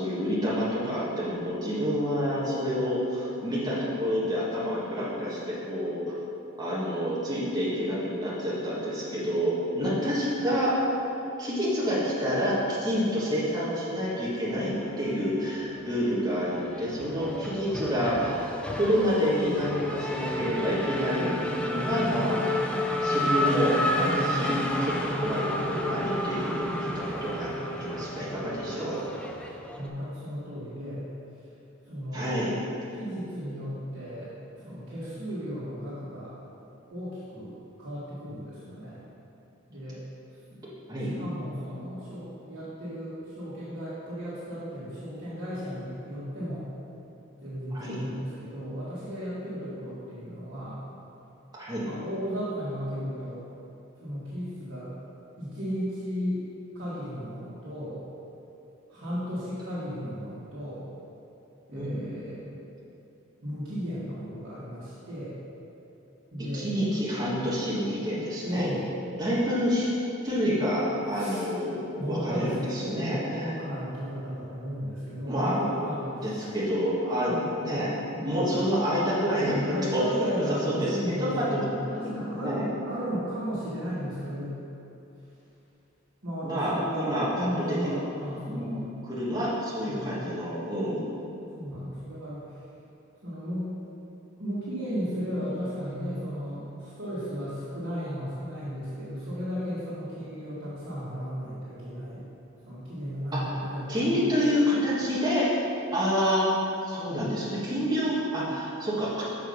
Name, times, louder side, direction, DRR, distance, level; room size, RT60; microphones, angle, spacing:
voice 1, 0.0-6.0 6.6-10.7 11.4-22.7 23.0-26.9 27.2-27.5 27.8-29.0 32.1-32.6 40.9-41.1 47.7-48.0 51.6-51.8 61.7-62.0 66.5-68.7 69.2-69.9 70.2-71.7 72.1-73.5 75.3-75.6 76.2-77.9 78.2-80.2 80.6-81.4 81.7-82.6 86.4-87.8 88.4-88.7 89.0-91.1 103.3-105.5 105.9-106.5 106.8-109.2, equal, 20° right, -9 dB, 1.7 m, -28 dB
Race car auto racing / Accelerating revving vroom, 14.9-15.9 16.2-29.9, left 1 dB, 5° left, 0.5 m, -31 dB
voice 2, 29.8-31.1 31.8-32.3 32.9-36.3 36.9-37.5 37.8-39.0 39.7-40.0 41.1-46.7 47.4-50.8 51.8-53.4 54.0-54.9 55.4-56.4 56.8-58.0 58.9-60.9 61.7-62.4 63.4-65.4 66.3-66.7 68.4-68.9 71.1-71.5 71.9-76.2 77.0-77.5 78.1-78.4 79.7-84.6 86.2-88.8 89.8-90.5 91.5-92.4 93.2-93.7 94.4-102.2 102.7-104.2, equal, 60° right, -11 dB, 1.7 m, -35 dB
7.1 x 4.9 x 5.5 m, 2.9 s
head